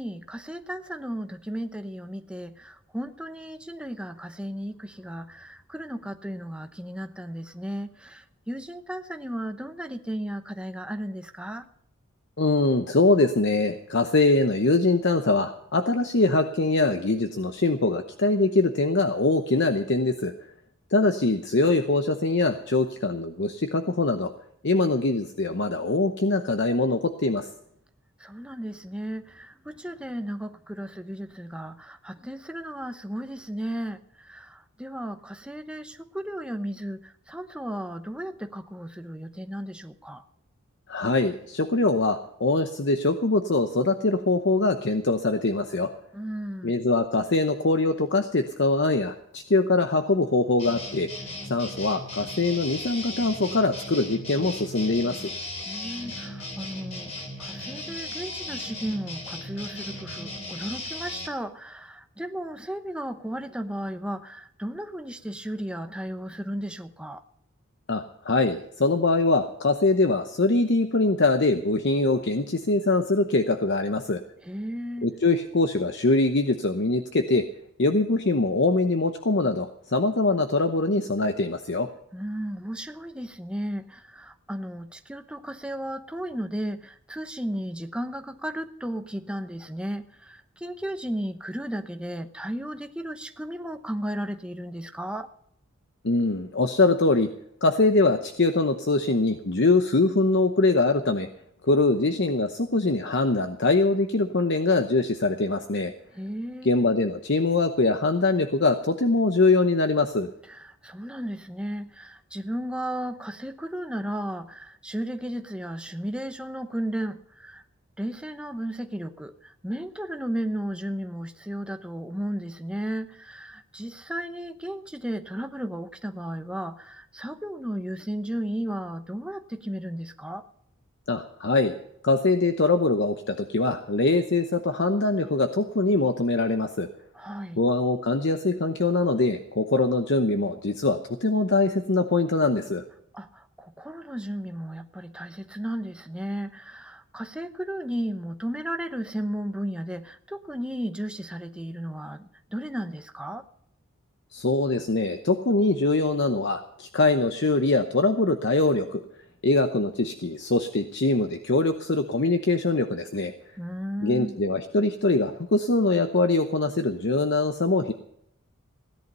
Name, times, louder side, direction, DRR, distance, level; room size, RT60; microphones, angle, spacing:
voice 1, 0.0-11.7 28.2-40.2 46.1-46.7 55.7-67.2 74.4-75.2 82.1-95.3 106.1-106.7 110.5-117.6 118.0-130.4 137.1-137.6 143.1-153.5 163.6-164.4, equal, 5° right, 7 dB, 0.8 m, -34 dB
voice 2, 12.4-20.3 20.9-24.3 24.6-27.5 40.9-45.9 46.6-51.1 51.5-55.2 67.9-74.2 75.0-77.4 77.8-81.9 96.0-97.3 97.6-101.3 101.6-105.9 106.6-110.3 131.1-131.7 132.0-136.9 137.6-142.8 154.3-159.0 159.4-163.3 164.0-167.9, left 3 dB, 55° left, 7 dB, 0.9 m, -23 dB
sound 1, 50.6-61.3, left 1 dB, 30° left, 3.2 m, -37 dB
17.0 x 11.0 x 5.5 m, 0.71 s
head